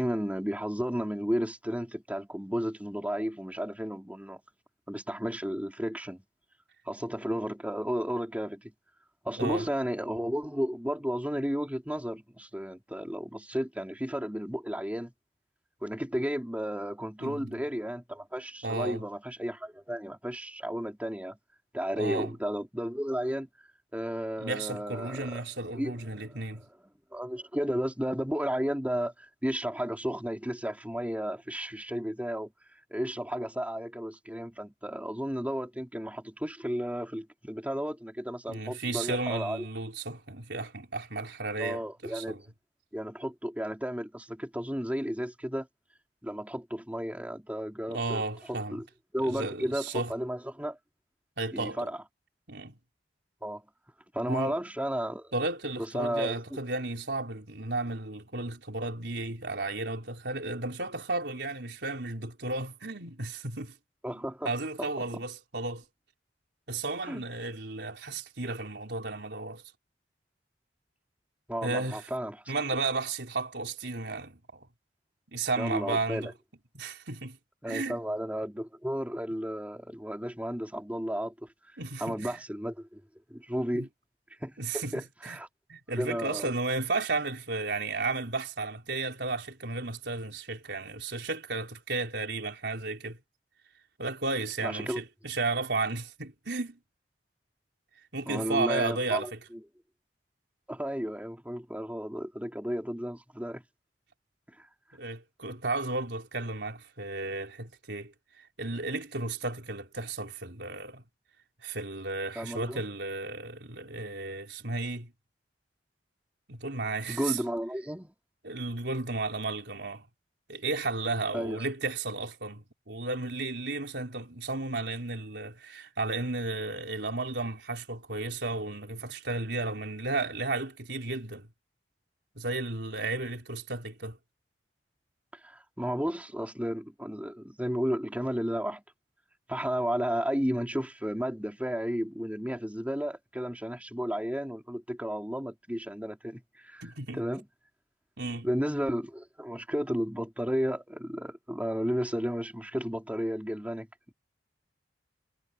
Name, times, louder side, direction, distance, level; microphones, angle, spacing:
voice 1, 0.0-4.4 4.9-6.2 6.9-8.6 9.2-15.1 15.8-21.4 21.7-23.5 23.9-25.4 25.8-25.9 27.1-32.5 32.9-39.6 41.6-42.4 42.9-45.7 46.2-48.2 48.5-48.8 49.1-50.8 51.5-52.0 53.4-53.6 54.1-55.3 55.9-56.3 64.0-64.5 64.8-64.9 65.1-65.2 67.1-67.2 71.5-72.4 75.6-76.3 77.6-81.5 82.0-83.0 83.3-83.9 84.4-85.5 86.0-86.4 94.6-95.0 98.3-99.3 100.7-103.6 104.6-104.7 112.4-112.8 117.1-118.1 121.3-121.6 135.4-138.8 139.5-146.8 147.1-147.4 148.4-154.1, equal, 10° right, 4.1 m, -33 dB
voice 2, 9.4-9.7 17.2-17.6 18.6-19.1 22.0-22.3 24.4-26.6 38.5-42.4 47.9-48.8 49.2-50.1 51.4-51.9 52.5-52.8 54.3-54.5 55.3-63.7 64.1-65.8 66.7-69.6 71.6-72.0 72.5-74.7 75.3-76.3 76.7-77.4 77.6-77.9 81.8-82.4 83.7-83.9 84.6-85.4 85.7-93.2 94.0-96.8 98.1-99.4 104.9-111.0 111.6-115.1 116.5-117.4 118.4-120.1 120.5-131.5 132.4-134.2 146.8-147.2 148.2-148.5, right 3 dB, 80° right, 4.0 m, -33 dB
head